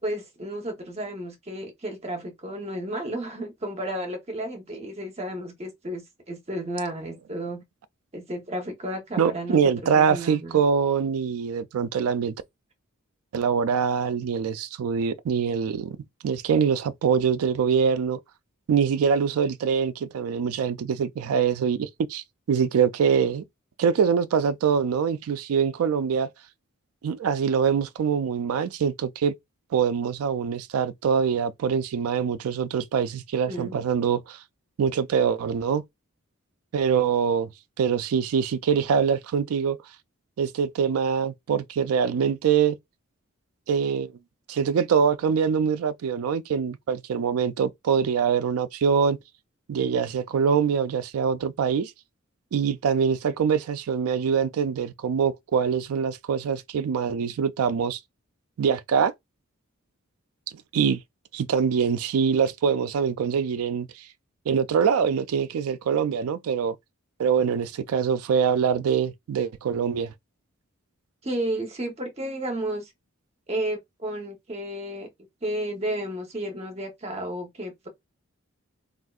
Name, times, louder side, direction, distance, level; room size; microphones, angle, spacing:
voice 1, 0.0-7.6 8.1-10.6 33.5-33.8 71.2-72.9 73.5-75.1 75.4-77.9, right 1 dB, 30° right, 0.8 m, -32 dB
voice 2, 9.2-12.4 13.3-16.0 16.2-18.2 18.7-23.4 23.8-26.3 27.0-29.3 29.7-34.4 34.8-35.8 36.7-37.5 37.8-39.8 40.4-42.8 43.7-44.1 44.5-49.2 49.7-51.9 52.5-58.0 58.6-59.1 60.7-61.0 61.3-63.9 64.5-66.8 67.2-70.1, right 6 dB, 85° right, 0.3 m, -24 dB
3.5 x 2.4 x 2.3 m
head